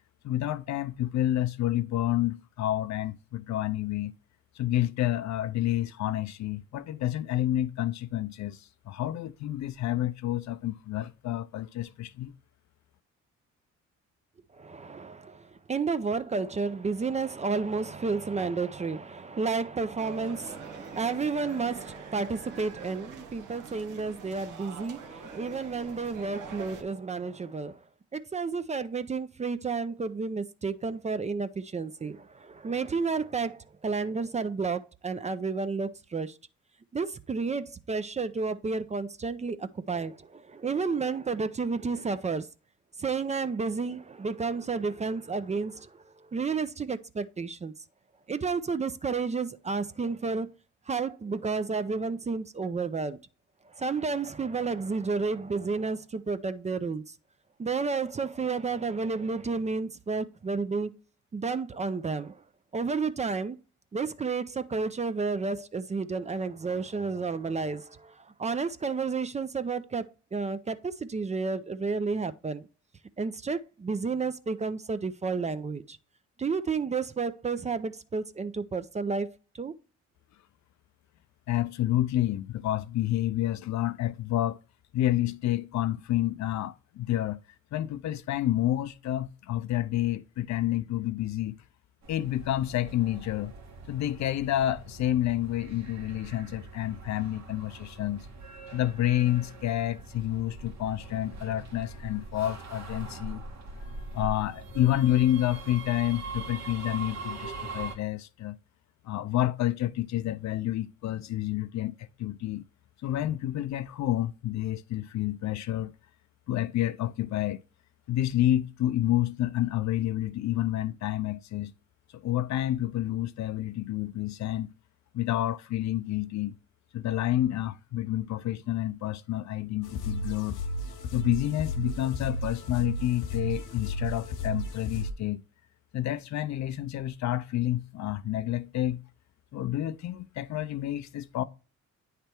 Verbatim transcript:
So without time, people uh, slowly burn out and withdraw anyway. So guilt uh, uh, delays honesty, but it doesn't eliminate consequences. How do you think this habit shows up in work uh, culture, especially? In the work culture, busyness almost feels mandatory, like performance. Everyone must participate in. People saying this they are busy even when their workload is manageable. It's as if admitting free time could be mistaken for inefficiency. Meetings are packed, calendars are blocked, and everyone looks rushed. This creates pressure to appear constantly occupied. Even when productivity suffers, saying I am busy becomes a defense against realistic expectations. It also discourages asking for help because everyone seems overwhelmed. Sometimes people exaggerate busyness to protect their rules. They also fear that availability means work will be dumped on them. Over the time, this creates a culture where rest is hidden and exhaustion is normalized. Honest conversations about cap- uh, capacity rare- rarely happen. Instead, busyness becomes a default language. Do you think this workplace habit spills into personal life too? Absolutely, because behaviors learned at work really stay confined uh, there. When people spend most uh, of their day pretending to be busy, it becomes second nature. So they carry the same language into relationships and family conversations. So the brains gets used to constant alertness and false urgency. Uh, even during the free time, people feel the need to justify rest. Uh, uh, work culture teaches that value equals visibility and activity. So when people get home, they still feel pressured to appear occupied. This leads to emotional unavailability even when time exists. So over time, people lose the ability to be present without feeling guilty. So the line uh, between professional and personal identity blurs. So busyness becomes a personality trait instead of a temporary state. So that's when relationships start feeling uh, neglected. So do you think technology makes this problem?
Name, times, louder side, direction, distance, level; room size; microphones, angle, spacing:
voice 1, 0.2-4.1 4.6-12.3 81.5-84.6 84.9-87.4 87.7-91.6 92.1-93.5 93.9-98.3 98.7-103.4 103.8-108.6 109.0-112.6 113.0-115.9 116.5-117.6 118.1-121.7 122.1-124.7 125.1-126.5 126.9-130.6 131.1-135.4 135.9-139.0 139.5-141.4, left 13 dB, 65° left, 0.5 m, -29 dB
voice 2, 14.5-27.8 28.1-36.4 36.9-42.5 43.0-47.7 48.3-50.5 50.9-53.2 53.7-57.1 57.6-60.9 61.3-62.4 62.7-63.6 63.9-72.7 73.2-76.0 76.4-79.3 79.6-79.7, right 4 dB, 25° right, 0.4 m, -31 dB
sound 1, 20.0-26.8, right 6 dB, 85° right, 1.1 m, -45 dB
sound 2, 92.0-107.9, right 3 dB, 65° right, 1.5 m, -42 dB
sound 3, 129.8-135.1, left 1 dB, 90° left, 0.9 m, -33 dB
9.1 x 3.3 x 4.4 m
cardioid pair, 90°, 30 cm